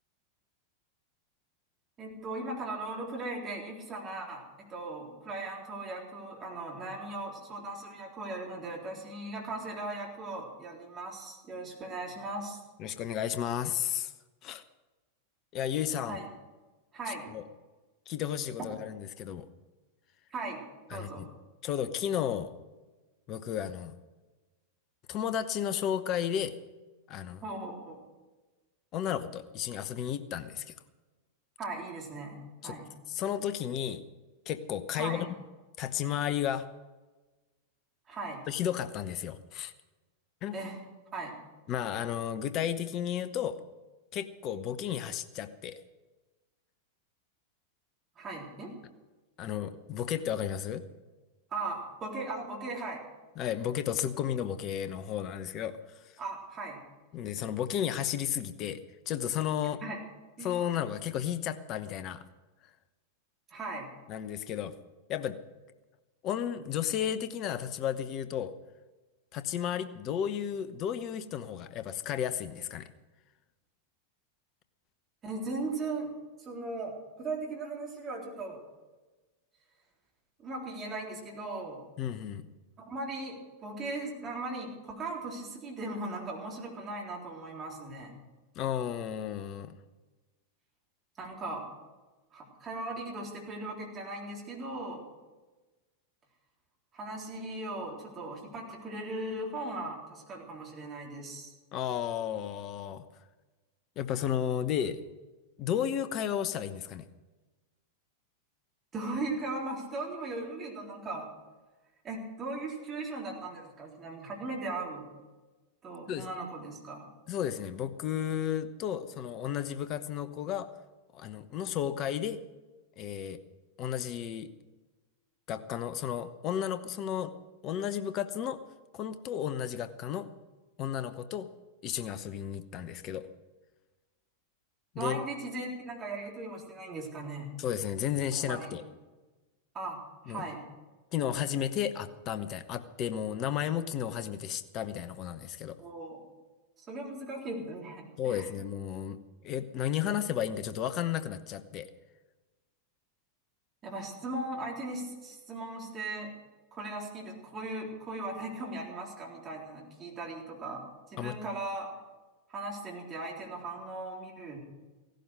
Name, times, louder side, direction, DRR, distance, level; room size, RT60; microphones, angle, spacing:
voice 1, 2.0-4.4 4.7-12.6 16.1-16.3 16.9-17.3 20.3-20.6 20.9-21.2 27.4-28.0 31.6-32.9 34.9-35.2 38.1-38.4 40.5-40.8 41.1-41.4 48.2-48.7 51.5-53.0 56.2-56.8 59.8-60.0 60.4-60.6 63.5-63.9 75.2-76.1 76.4-78.6 80.4-81.8 82.8-88.1 91.2-91.6 92.3-95.1 96.9-101.5 108.9-111.3 112.0-115.1 115.8-117.1 135.0-137.6 138.4-138.8 139.7-140.6 145.8-146.2 146.8-148.6 153.8-156.3 156.7-161.9 162.5-164.6, right 2 dB, 25° right, -2 dB, 3.8 m, -38 dB
voice 2, 12.8-14.1 14.4-14.6 15.5-16.2 17.3-17.4 18.1-19.5 20.9-21.3 21.6-22.5 23.3-23.9 25.1-26.6 27.1-27.4 28.9-30.7 32.6-32.8 33.1-34.0 34.5-35.3 35.8-36.7 38.5-39.7 40.4-40.6 41.7-43.6 44.1-45.8 49.4-50.8 53.4-56.0 57.1-58.8 59.1-59.8 60.4-62.2 64.1-64.7 65.1-65.4 66.2-68.5 69.3-72.9 82.0-82.4 88.5-89.7 101.7-103.0 104.0-105.0 105.6-107.1 116.1-116.3 117.3-120.7 121.1-122.4 123.0-123.4 123.8-124.5 125.5-127.3 127.6-128.6 128.9-130.3 130.8-131.5 131.8-133.3 134.9-135.2 137.6-138.8 140.3-140.4 141.1-145.8 148.2-149.2 149.4-151.9 161.2-161.4, left 9 dB, 35° left, 12 dB, 1.0 m, -33 dB
17.0 x 12.0 x 6.6 m, 1.2 s
figure-of-eight pair, 90°, 0 cm